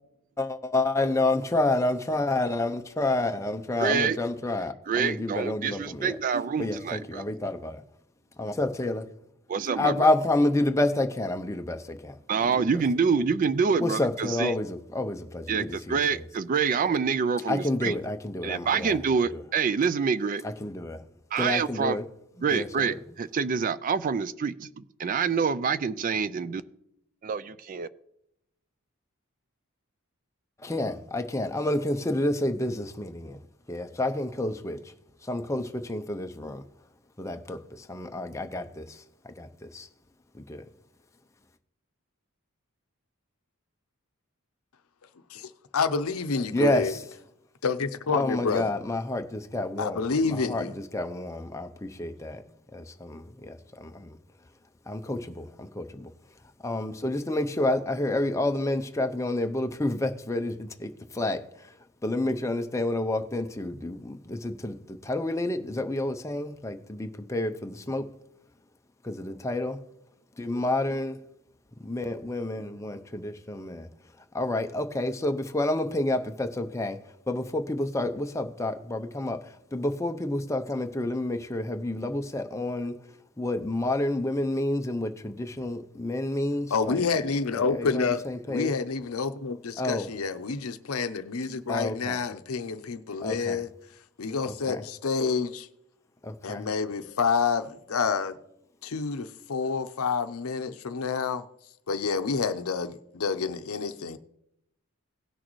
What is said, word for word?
Oh, I know. I'm trying. I'm trying. I'm trying. I'm trying. Greg, I'm trying. Greg, I'm don't, don't disrespect our room yes, tonight. Thank you. I already thought about it. What's up, Taylor? What's up? I, I, I'm gonna do the best I can. I'm gonna do the best I can. No, you can do. You can do it. What's brother, up, Taylor? Always, a, always a pleasure. Yeah, because Greg, because Greg, I'm a nigga from I the can street. do it. I can do it. And if I can do it, hey, listen to me, Greg. I can do it. Then I, I am from Greg. Yes, Greg, sir. Check this out. I'm from the streets, and I know if I can change and do. No, you can't. I can't. I can't. I'm gonna consider this a business meeting. Yeah, so I can code switch. So I'm code switching for this room for that purpose. I'm. I, I got this. I got this. We good. I believe in you, Greg. Yes. Don't get too close. Oh my brother. God, my heart just got warm. I believe my in heart you. just got warm. I appreciate that. Yes, um, yes, I'm, I'm, I'm coachable. I'm coachable. Um, so just to make sure, I, I hear every all the men strapping on their bulletproof vests, ready to take the flag. But let me make sure I understand what I walked into. Do is it to the title related? Is that what y'all were saying? Like to be prepared for the smoke because of the title? Do modern men, women want traditional men? All right, okay. So before, and I'm gonna ping up if that's okay. But before people start, what's up, Doc Barbie? Come up. But before people start coming through, let me make sure. Have you level set on what modern women means and what traditional men means? Oh, we like, hadn't even opened up. We hadn't even opened up discussion oh. yet. We just playing the music right oh, okay. now and pinging people okay. in. We gonna okay. set the stage. Okay. And maybe five, uh, two to four, five minutes from now. But yeah, we hadn't dug dug into anything.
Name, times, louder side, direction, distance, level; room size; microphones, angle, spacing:
voice 1, 0.4-6.2 6.6-7.8 8.4-9.0 9.8-12.1 12.4-12.5 13.8-16.0 17.5-19.0 19.3-19.4 20.4-21.0 21.4-22.0 22.5-22.9 30.6-33.4 33.7-34.8 35.2-36.6 37.2-39.0 39.4-39.9 40.5-40.6 46.5-47.0 48.1-50.0 50.3-52.4 52.7-54.2 54.9-56.1 56.6-61.4 62.0-68.1 69.1-69.8 70.4-71.1 71.8-73.8 74.3-77.0 77.3-83.0 83.4-87.0 87.5-88.7 89.8-90.1 91.7-92.2 93.2-93.6 94.7-94.8 96.2-96.7, left 2 dB, 15° left, 0.5 m, -29 dB
voice 2, 3.8-4.2 4.9-7.2 9.5-10.1 12.3-14.5 15.5-17.9 18.4-20.4 21.3-22.0 22.4-26.6 27.2-27.9, right 5 dB, 40° right, 0.3 m, -26 dB
voice 3, 45.3-46.9 47.6-48.7 49.8-50.7 86.7-88.2 88.5-93.7 94.2-95.7 96.4-98.4 98.8-101.4 101.9-104.2, left 5 dB, 75° left, 0.6 m, -28 dB
17.5 x 6.4 x 3.1 m
head